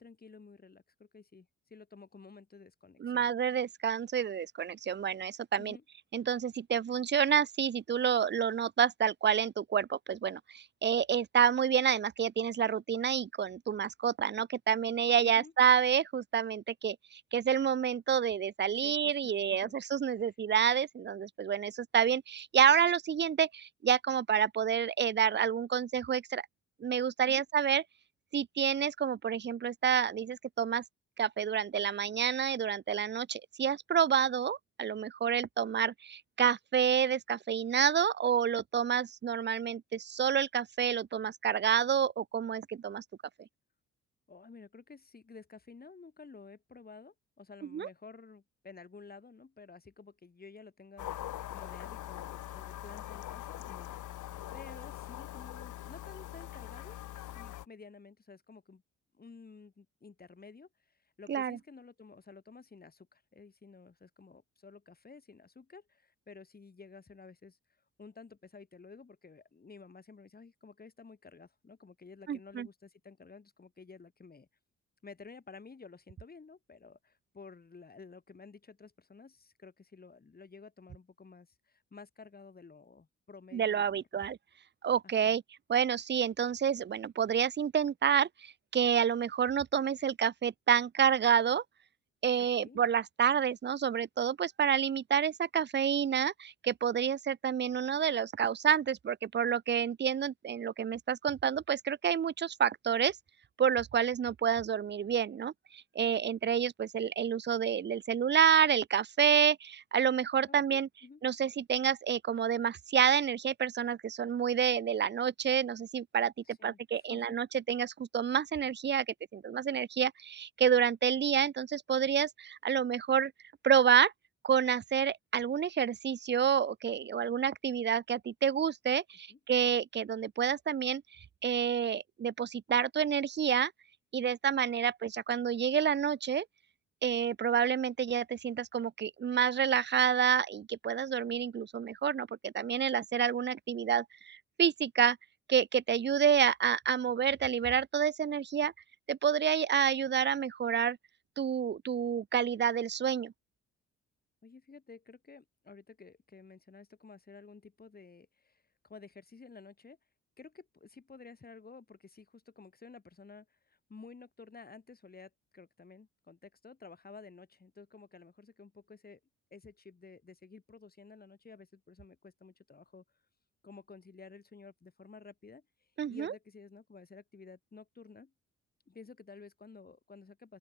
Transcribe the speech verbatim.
tranquilo, muy relax. Creo que sí, sí lo tomo como momento de desconexión. Más de descanso y de desconexión. Bueno, eso también. Ujú. Entonces, si te funciona así, si tú lo lo notas tal cual en tu cuerpo, pues bueno, eh, está muy bien, además que ya tienes la rutina y con tu mascota, ¿no? Que también ella ya Ujú. sabe justamente que que es el momento de de Sí, salir justo. y de hacer sus necesidades. Entonces, pues bueno, eso está bien. Y ahora lo siguiente, ya como para poder, eh, dar algún consejo extra, me Ujú. gustaría saber si tienes como, por ejemplo, esta dices que tomas café durante la mañana y durante la noche, ¿si has probado a lo mejor el tomar café descafeinado o lo tomas normalmente solo el café, lo tomas cargado o cómo es que tomas tu café? Ay, mira, creo que sí, descafeinado nunca lo he probado, o sea, a lo Ujú. mejor en algún lado, ¿no? Pero así como que yo ya lo tenga como de hábito, este, de planta en casa, no. Pero sí lo tomo, no tan tan cargado, sí medianamente, o sea, es como que un un intermedio. Lo que sí Claro. es que no lo tomo, o sea, lo tomo sin azúcar, ahí sí no, o sea, es como solo café sin azúcar, pero sí llega a ser a veces un tanto pesado, y te lo digo porque mi mamá siempre me dice: "Ay, como que está muy cargado", ¿no? Como que ella es la que no le Ujú. gusta así tan cargado, entonces como que ella es la que me me termina para mí, yo lo siento bien, ¿no? Pero por la lo que me han dicho otras personas, creo que sí lo lo llego a tomar un poco más más cargado de lo De promedio, lo digamos. habitual. Ajá. Okey. Bueno, sí, entonces, bueno, podrías intentar que a lo mejor no tomes el café tan cargado, eh, Okey. por las tardes, ¿no? Sobre todo, pues, para limitar esa cafeína, que podría ser también uno de los causantes, porque por lo que entiendo en en lo que me estás contando, pues, creo que hay muchos factores por los cuales no puedas dormir bien, ¿no? Eh, entre ellos, pues, el el uso de del celular, el café, a lo mejor Ah, okey. también, Ujú. no sé si tengas, eh, como demasiada energía, hay personas que son muy de de la noche, no sé si para ti te Sí. pase que en la noche tengas justo más energía, que te sientas más energía que durante el día, entonces podrías a lo mejor probar con hacer algún ejercicio o que o alguna actividad que a ti te guste, Ujú. que que donde puedas también, eh, depositar tu energía y de esta manera, pues, ya cuando llegue la noche, eh, probablemente ya te sientas como que más relajada y que puedas dormir incluso mejor, ¿no? Porque también el hacer alguna actividad física que que te ayude a a a moverte, a liberar toda esa energía, te podría ay ayudar a mejorar tu tu calidad del sueño. Oye, fíjate, creo que ahorita que que mencionaste como hacer algún tipo de como de ejercicio en la noche, creo que p sí podría ser algo, porque sí, justo como que soy una persona muy nocturna. Antes solía, creo que también, contexto, trabajaba de noche. Entonces, como que a lo mejor se quedó un poco ese ese chip de de seguir produciendo en la noche, y a veces por eso me cuesta mucho trabajo como conciliar el sueño de forma rápida. Y Ujú. ahorita que dices, ¿no? Como de hacer actividad nocturna, pienso que tal vez cuando cuando sea capaz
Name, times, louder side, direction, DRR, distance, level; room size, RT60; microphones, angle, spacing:
voice 1, 0.0-3.3 5.6-5.8 15.2-15.5 18.7-19.8 20.2-20.4 27.3-27.4 44.3-51.1 51.5-54.2 54.5-58.8 59.1-67.6 68.0-74.5 75.0-84.3 85.0-85.4 92.4-92.8 110.5-111.2 116.4-117.4 129.3-129.4 154.4-160.0 160.4-169.2 169.5-173.0 173.6-178.3 178.9-180.6, left 4 dB, 30° left, 7.1 m, -53 dB
voice 2, 3.0-5.8 6.1-26.4 26.8-27.8 28.3-30.8 31.2-43.0 47.7-47.9 61.3-61.6 72.3-72.7 83.5-84.4 84.8-85.4 85.7-91.6 92.2-103.2 103.6-110.9 111.2-116.3 116.6-123.3 123.6-124.1 124.4-131.0 131.4-133.7 134.1-136.4 137.0-145.2 145.5-148.7 149.1-151.0 151.4-153.3 176.0-176.3, right 8 dB, 35° right, 0.7 m, -28 dB
sound 1, 51.0-57.6, left 13 dB, 80° left, 3.5 m, -42 dB
open air
cardioid pair, 90°, 30 cm